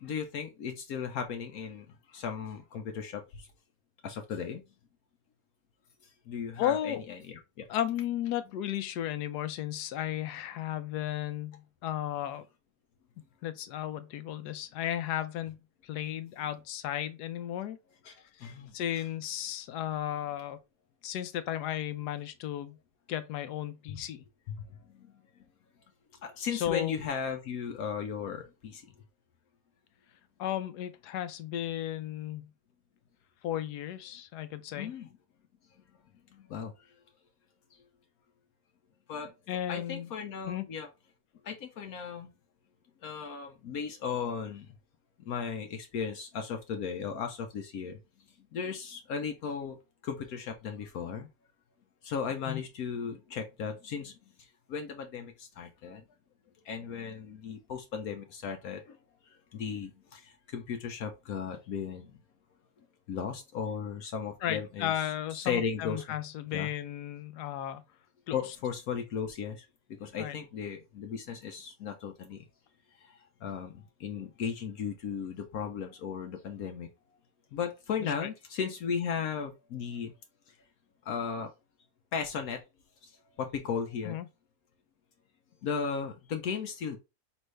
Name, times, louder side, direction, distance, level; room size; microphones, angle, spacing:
voice 1, 0.0-3.5 4.0-4.6 6.3-7.7 18.0-18.1 18.4-19.0 24.5-25.1 26.2-28.9 34.8-35.1 36.3-36.7 39.1-39.3 39.7-40.9 41.4-42.3 43.0-44.7 45.3-48.0 48.5-49.8 50.0-51.3 52.0-54.1 54.4-56.0 56.6-59.0 59.5-62.2 63.1-64.9 65.4-66.0 66.5-66.7 68.3-72.4 73.0-76.9 77.5-80.2 80.5-80.6 81.0-81.5 82.1-82.6 83.0-83.1 83.4-84.2 85.6-87.0, left 6 dB, 70° left, 1.1 m, -36 dB
voice 2, 6.6-7.0 7.7-12.5 13.4-15.6 15.8-17.8 18.3-18.5 18.7-20.6 21.0-22.8 23.1-24.2 26.5-27.0 30.4-32.5 33.4-34.9 39.5-40.1 40.4-40.6 52.5-52.6 64.4-67.8 68.3-68.4 70.2-70.4 78.0-78.3 84.0-84.3, left 11 dB, 90° left, 1.2 m, -34 dB
5.4 x 2.6 x 3.2 m
omnidirectional pair, 1.7 m